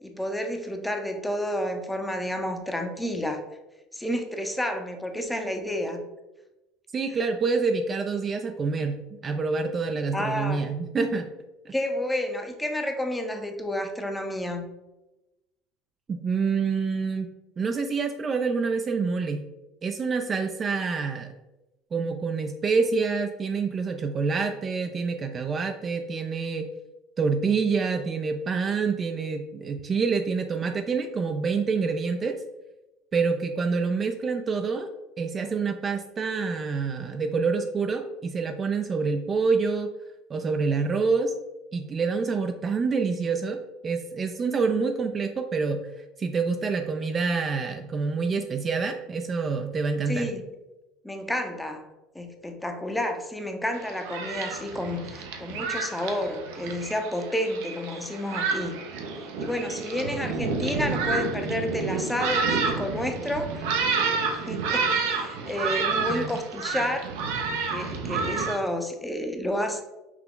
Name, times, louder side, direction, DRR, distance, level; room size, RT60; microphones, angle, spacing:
voice 1, 0.0-3.4 3.9-6.0 10.1-10.7 11.7-14.7 50.1-50.4 51.0-51.9 52.1-58.8 59.4-63.5 64.5-67.1 67.7-69.8, left 1 dB, 5° left, 5 dB, 0.6 m, -30 dB
voice 2, 6.9-11.3 11.7-11.8 16.1-17.3 17.6-19.4 19.8-21.3 21.9-26.7 27.2-32.4 33.1-34.9 35.2-39.9 40.3-41.3 41.7-45.9 46.2-50.3 66.1-66.4, right 4 dB, 30° right, 5 dB, 0.4 m, -27 dB
Thunderstorm, 53.8-68.6, right 4 dB, 80° right, 0.7 m, -29 dB
5.8 x 2.2 x 3.7 m, 1.0 s
supercardioid pair, 110°, 0 cm